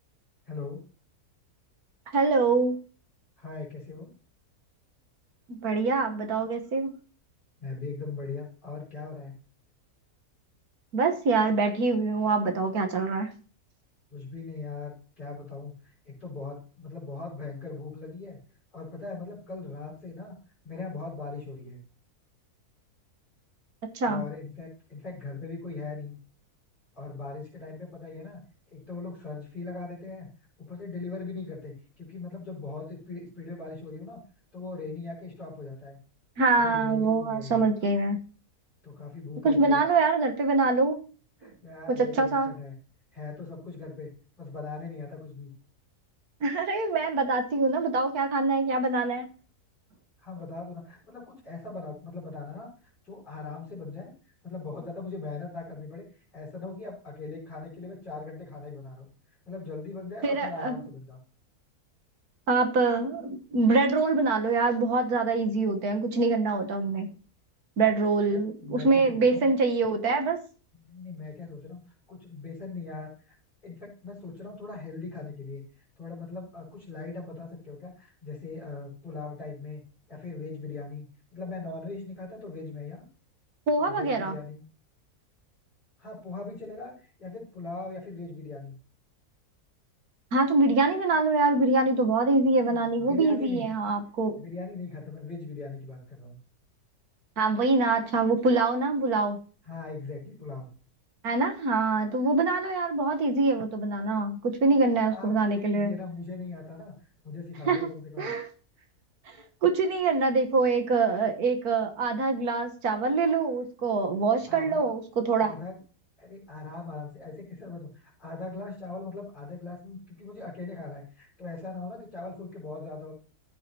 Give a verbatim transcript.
Hello. Hello. हाय, कैसे हो? बढ़िया, आप बताओ कैसे हो। मैं भी एकदम बढ़िया। और क्या हो रहा है? बस यार बैठी हुई हूँ, आप बताओ क्या चल रहा है। कुछ भी नहीं यार, क्या बताऊं। एक तो बहुत मतलब बहुत भयंकर भूख लगी है। और पता है मतलब कल रात से ना मेरे यहाँ बहुत बारिश हो रही है। अच्छा। और इनफैक्ट इनफैक्ट घर पे भी कोई है नहीं। और बारिश के टाइम पे पता ही है ना, एक तो वो लोग सर्च फी लगा देते हैं, ऊपर से डिलीवर भी नहीं करते, क्योंकि मतलब जब बहुत स्पीड स्पीड में बारिश हो रही हो ना, तो वो रेनी आके स्टॉप हो जाता है। और हाँ डिलीवरी भी वो नहीं हाँ, करेंगे। समझ गई मैं। तो काफी तो भूख कुछ लगी है। बना लो यार, घर पे बना लो यार कुछ वही अच्छा सा। टेंशन है। है तो सब कुछ घर पे, बस बनाने नहीं आता कुछ भी। अरे मैं बताती हूँ ना, बताओ क्या खाना है, क्या बनाना है। हाँ बता दो ना, मतलब कुछ ऐसा बनाओ, मतलब बताना ना जो आराम से बन जाए। मतलब बहुत ज्यादा मुझे मेहनत ना करनी पड़े। ऐसा ना हो कि अब अकेले खाने के लिए मैं चार घंटे खाना ही बना रहा हूँ। मतलब जल्दी बन जाए और फिर थोड़ा अ, आराम से बन जाओ। आप ब्रेड रोल बना लो यार, बहुत ज्यादा इजी होते हैं, कुछ नहीं करना होता उनमें। ब्रेड रोल, यार मैं क्या उसमें सोच रहा हूँ, बेसन चाहिए होता है बस। नहीं नहीं, मैं क्या सोच रहा हूँ, कुछ बेसन नहीं यार। इनफैक्ट मैं सोच रहा हूँ थोड़ा हेल्दी खाने के लिए। थोड़ा मतलब अ, कुछ लाइट आप बता सकते हो क्या? जैसे अ, पुलाव टाइप में, या फिर वेज बिरयानी। मतलब मैं नॉन वेज नहीं खाता तो वेज में या पोहा तो वेज वगैरह। बिरयानी। हाँ पोहा भी चलेगा, या फिर पुलाव या फिर वेज बिरयानी। हाँ तो बिरयानी बना लो यार, बिरयानी तो बहुत इजी है बनानी, वो भी बिरयानी इजी है नहीं, हाँ आपको। बिरयानी नहीं खाता मैं, वेज बिरयानी की बात कर रहा हूँ। हाँ वही ना, अच्छा वो पुलाव ना, पुलाव हाँ एग्जैक्टली पुलाव। है ना। हाँ तो वो बना लो यार, बहुत इजी है वो तो बनाना, कुछ भी नहीं करना है उसको आप बनाने के लिए। सिखाइए ना, मुझे नहीं आता ना। मुझे सिखा दो कम से कम। कुछ नहीं करना, देखो एक एक आधा ग्लास चावल ले लो, उसको वॉश कर लो, आधा उसको थोड़ा। आधा अरे आराम आराम से ऐसे कैसे मतलब? आधा ग्लास चावल मतलब आधा ग्लास में, क्योंकि मुझे अकेले खाना है। तो ऐसा ना हो ना कि चावल फूट के बहुत ज्यादा हो।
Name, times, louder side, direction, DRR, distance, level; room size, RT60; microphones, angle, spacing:
voice 1, 0.4-0.8 3.4-4.1 7.6-9.3 14.1-18.4 18.7-20.4 20.6-21.8 24.0-26.2 26.9-28.4 28.7-30.3 30.6-34.2 34.5-36.0 36.6-37.7 38.8-39.8 41.4-42.7 43.1-44.1 44.4-45.5 50.2-52.7 53.0-54.1 54.4-56.0 56.3-59.1 59.4-61.2 68.3-69.5 70.8-71.8 72.1-73.3 73.6-75.6 76.0-79.8 80.1-83.1 83.8-84.6 86.0-88.7 92.6-93.7 94.4-96.4 99.6-100.7 105.1-106.9 107.2-108.3 114.5-114.9 115.4-115.8 116.2-123.1, left 3 dB, 30° left, -8 dB, 6.0 m, -40 dB
voice 2, 2.1-2.8 5.5-6.9 10.9-13.3 24.0-24.2 36.4-38.2 39.4-41.0 41.4-41.5 41.9-42.5 46.4-49.3 60.2-60.8 62.5-67.1 67.8-70.4 83.7-84.4 90.3-94.4 97.4-99.4 101.2-105.9 107.7-107.8 108.2-108.5 109.6-115.5, right 3 dB, 70° right, 5 dB, 1.8 m, -24 dB
14.0 x 9.2 x 2.9 m, 0.39 s
omnidirectional pair, 1.6 m